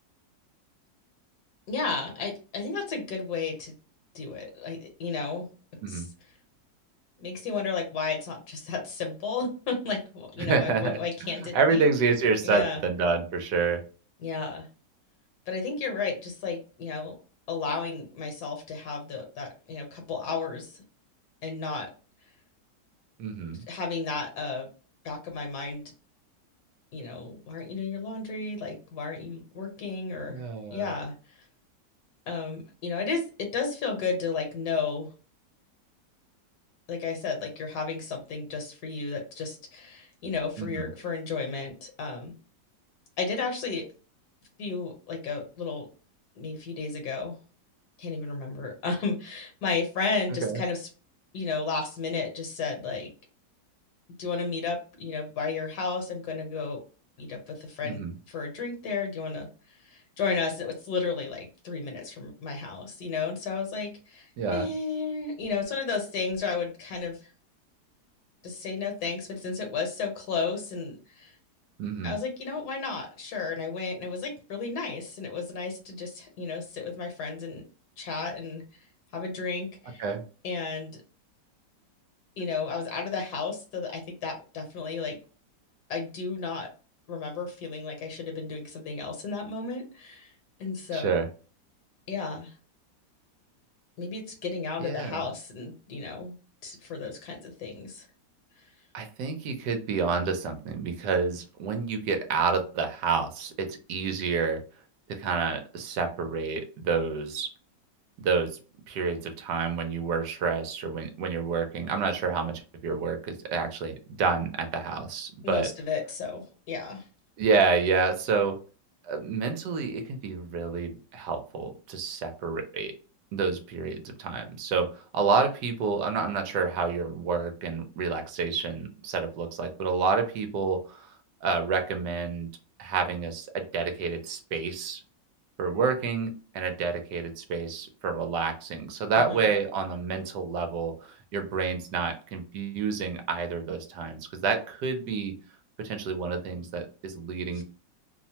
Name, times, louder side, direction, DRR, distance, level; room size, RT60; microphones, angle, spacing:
voice 1, 1.7-3.7 4.1-5.5 5.9-6.1 7.2-11.9 12.4-12.8 14.2-14.7 15.5-17.1 17.5-20.8 21.4-21.9 23.7-24.7 25.0-25.8 26.9-30.4 30.7-31.4 32.3-35.1 36.9-42.3 43.2-43.9 44.6-45.9 46.4-47.4 48.0-50.9 51.3-53.1 54.2-56.8 57.2-59.5 59.8-67.3 68.4-71.3 72.0-77.6 78.0-78.6 79.1-80.0 80.4-81.0 82.4-85.2 85.9-86.7 87.1-90.3 90.6-91.2 92.1-92.5 94.0-96.4 96.6-98.1 115.4-117.0 139.2-139.4 147.5-147.6, left 4 dB, 70° left, 3 dB, 1.2 m, -33 dB
voice 2, 10.4-13.8 23.2-23.6 30.2-30.9 40.6-40.9 50.4-50.6 57.8-58.1 64.4-64.7 71.8-72.1 80.0-80.2 90.9-91.3 94.8-95.3 98.9-104.6 105.1-107.5 108.2-108.6 108.9-115.7 117.4-118.6 119.0-122.9 123.3-131.1 131.4-132.5 132.8-135.0 135.6-145.3 145.8-147.6, right 5 dB, 75° right, 6 dB, 1.2 m, -28 dB
3.0 x 2.1 x 2.7 m, 0.36 s
omnidirectional pair, 1.9 m